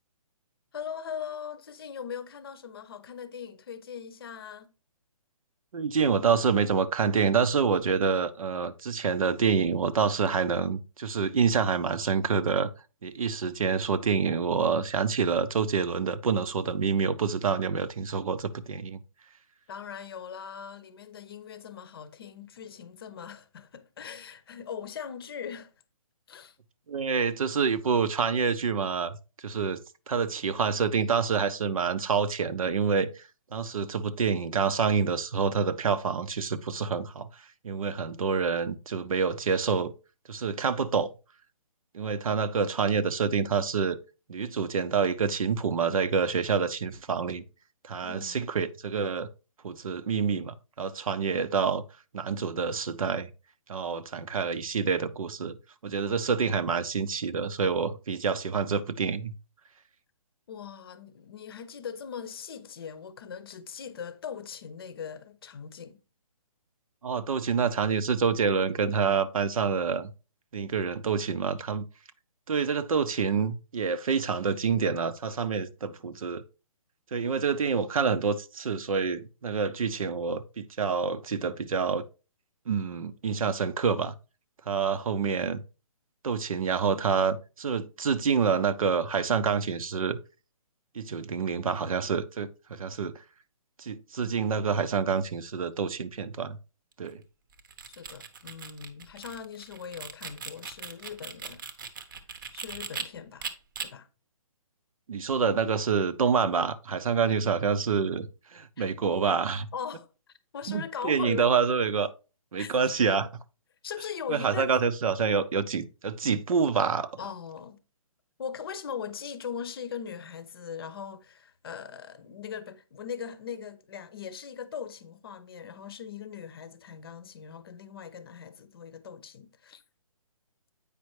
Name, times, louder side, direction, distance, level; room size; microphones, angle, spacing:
voice 1, 0.7-4.7 19.7-25.7 26.3-26.6 48.0-48.5 60.5-66.0 98.0-101.6 102.5-103.5 103.8-104.1 108.8-108.9 109.7-110.1 110.5-111.5 112.6-112.7 113.8-114.8 117.2-117.8 118.4-129.8, left 7 dB, 40° left, 0.7 m, -40 dB
voice 2, 5.7-12.7 13.0-19.0 26.9-29.1 29.4-29.8 30.1-33.2 33.5-37.3 37.6-39.9 40.3-41.1 41.9-44.0 44.3-47.4 47.8-49.3 49.6-51.8 52.1-53.3 53.7-55.6 55.8-59.3 67.0-70.1 70.5-71.9 72.5-76.4 77.1-82.1 82.7-84.1 84.7-85.6 86.2-90.2 90.9-93.2 93.8-96.6 97.0-97.2 105.1-108.3 108.5-109.7 110.7-112.1 112.5-113.3 114.3-117.1, right 6 dB, 75° right, 0.8 m, -27 dB
sound 1, 97.5-103.0 103.4-103.9, right 6 dB, 35° right, 0.8 m, -39 dB
8.3 x 5.4 x 3.1 m
hypercardioid pair, 165°, 18 cm